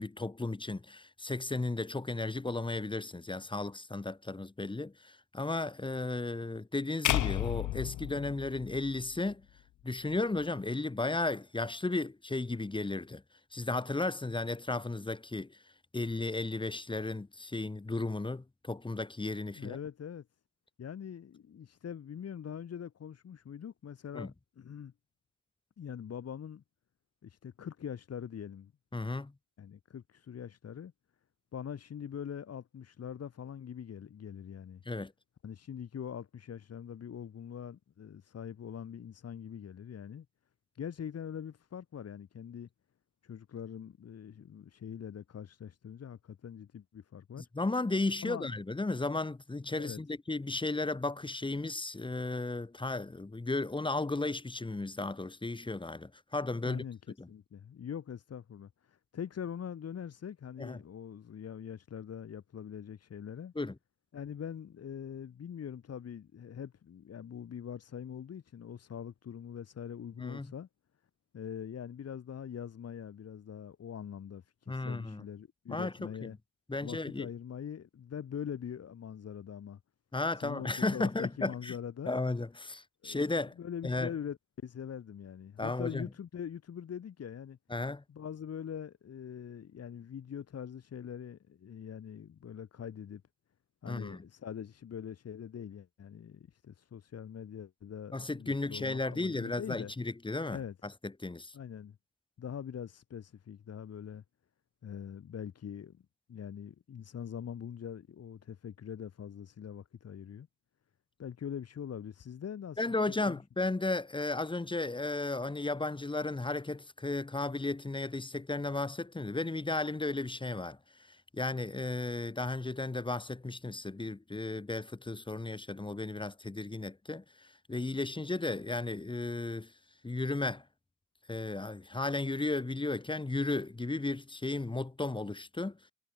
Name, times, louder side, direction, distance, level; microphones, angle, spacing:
voice 1, 0.0-9.4 9.8-13.2 13.5-15.5 15.9-19.8 24.1-24.3 28.9-29.3 34.9-35.1 47.4-56.8 57.2-57.3 60.6-60.8 63.6-63.7 70.2-70.5 74.7-75.2 75.7-75.9 76.7-77.3 80.1-81.8 82.1-83.5 83.8-84.1 85.6-86.1 87.7-88.0 93.9-94.2 98.1-101.5 112.8-120.8 121.1-129.7 130.0-130.6 131.3-135.8, left 2 dB, 15° left, 2.3 m, -34 dB
sound 1, 7.0-9.3, left 15 dB, 85° left, 1.4 m, -32 dB
voice 2, 19.5-20.3 20.8-24.9 25.8-26.6 27.2-28.7 29.6-30.9 31.5-34.8 35.4-40.3 40.7-42.7 43.2-47.5 48.2-48.5 49.8-50.0 56.6-57.0 57.3-63.5 64.1-70.7 71.3-76.4 76.8-79.8 80.4-82.2 83.0-87.6 88.1-93.2 93.8-99.9 100.5-100.8 101.5-102.0 102.4-104.2 104.8-106.0 106.3-110.5 111.2-113.4, left 8 dB, 55° left, 5.7 m, -43 dB
cardioid pair, 90°, 30 cm